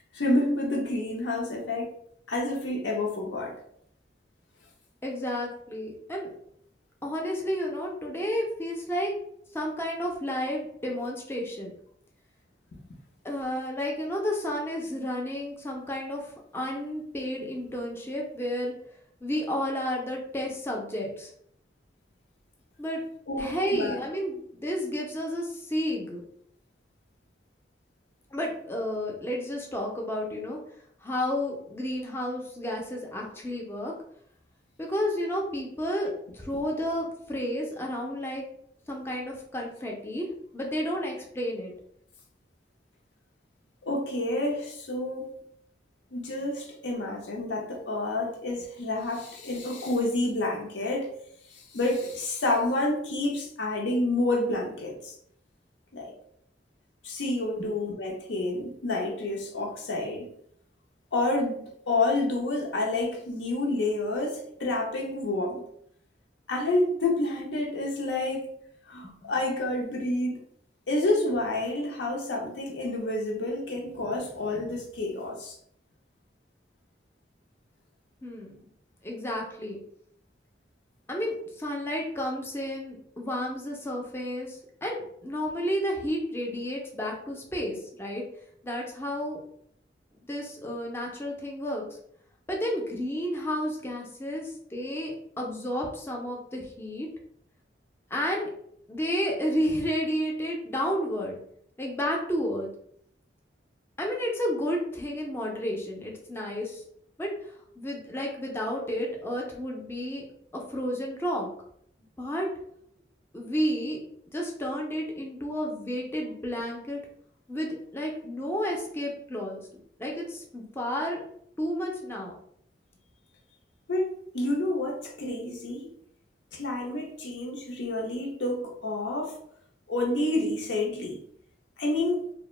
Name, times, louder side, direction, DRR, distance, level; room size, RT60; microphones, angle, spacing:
voice 1, 0.1-1.9 2.3-3.5 23.3-23.9 43.8-45.4 46.1-51.1 51.5-55.2 55.9-56.1 57.0-60.3 61.1-65.6 66.5-68.5 68.9-70.4 70.9-75.6 123.9-124.1 124.3-125.9 126.5-129.3 129.9-131.2 131.8-132.3, left 2 dB, 85° left, 0 dB, 0.6 m, -29 dB
voice 2, 5.0-6.3 7.0-9.1 9.5-11.7 13.2-16.3 16.5-18.7 19.2-21.3 22.8-23.0 23.4-26.2 28.3-30.6 31.0-33.9 34.8-38.4 38.9-40.3 40.5-41.7 57.6-57.7 69.0-69.1 78.2-78.6 79.0-79.8 81.1-88.2 88.6-89.4 90.3-91.9 92.5-97.1 98.1-98.5 98.9-101.4 101.8-102.7 104.0-106.8 107.2-107.3 107.8-110.3 110.5-111.5 112.2-112.5 113.3-114.0 114.3-117.0 117.5-119.6 120.0-121.2 121.6-122.3, equal, 15° left, -1 dB, 0.4 m, -31 dB
2.4 x 2.0 x 3.0 m, 0.67 s
head